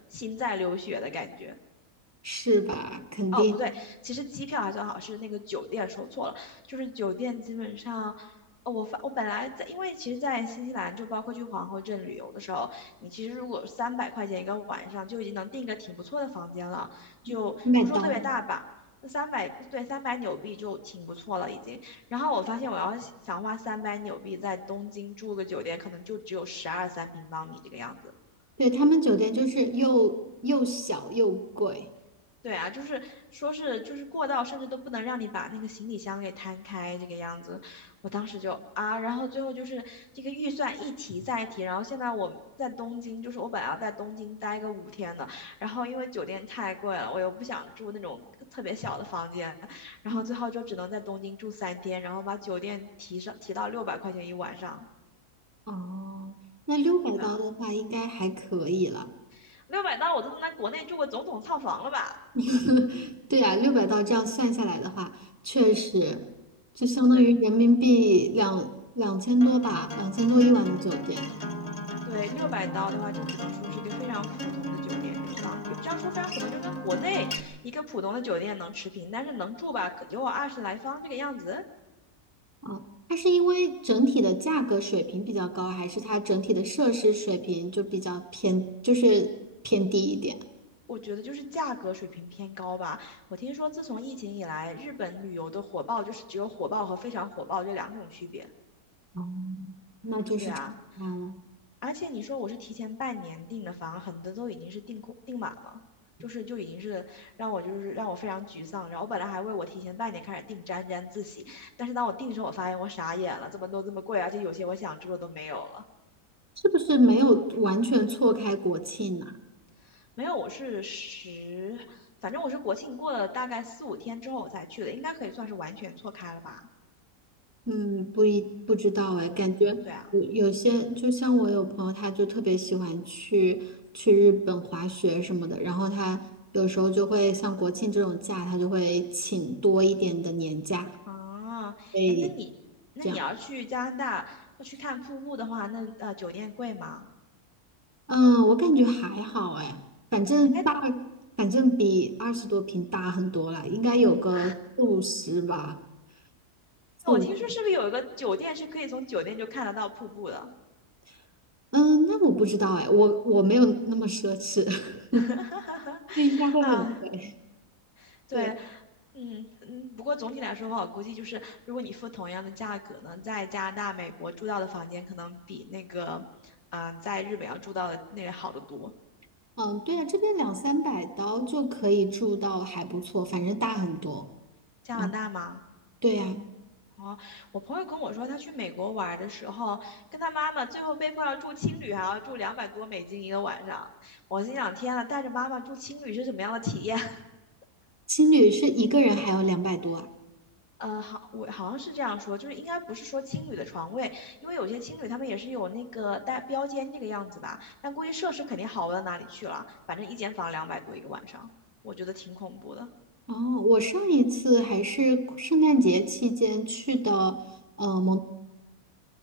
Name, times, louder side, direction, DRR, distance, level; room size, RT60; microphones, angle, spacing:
voice 1, 0.1-1.5 3.3-8.3 8.7-18.6 19.0-28.1 32.4-48.2 48.5-54.8 57.1-57.8 59.3-62.1 67.1-67.3 72.1-81.6 90.9-98.5 100.4-101.1 101.8-105.8 106.2-115.8 119.9-126.6 129.3-129.5 129.9-130.0 141.1-142.5 143.0-147.1 150.5-150.6 154.3-154.5 157.0-160.5 165.1-167.0 168.0-168.8 169.1-178.9 184.9-185.6 187.0-197.2 200.8-211.5 211.8-212.9, left 4 dB, 70° left, 6 dB, 2.0 m, -34 dB
voice 2, 2.2-3.5 17.6-18.1 28.6-31.9 50.1-50.3 55.7-56.3 56.7-59.1 62.3-65.2 65.4-66.2 66.8-71.3 82.6-82.8 83.1-89.3 89.6-90.4 99.1-99.7 100.0-100.5 101.0-101.4 116.6-119.4 127.7-129.8 130.1-133.7 133.9-136.2 136.5-140.9 141.9-142.3 143.0-143.2 148.1-149.8 150.1-150.9 151.4-155.8 157.1-157.3 161.7-165.3 166.2-166.8 167.1-167.3 168.3-168.5 179.6-184.2 185.0-185.1 186.0-186.4 198.1-200.1 213.3-217.4 217.8-218.2, right 1 dB, 10° right, 9 dB, 1.1 m, -24 dB
Acoustic guitar, 69.4-77.4, equal, 25° left, 1.5 m, -35 dB
25.0 x 23.5 x 4.8 m, 1.0 s
omnidirectional pair, 1.5 m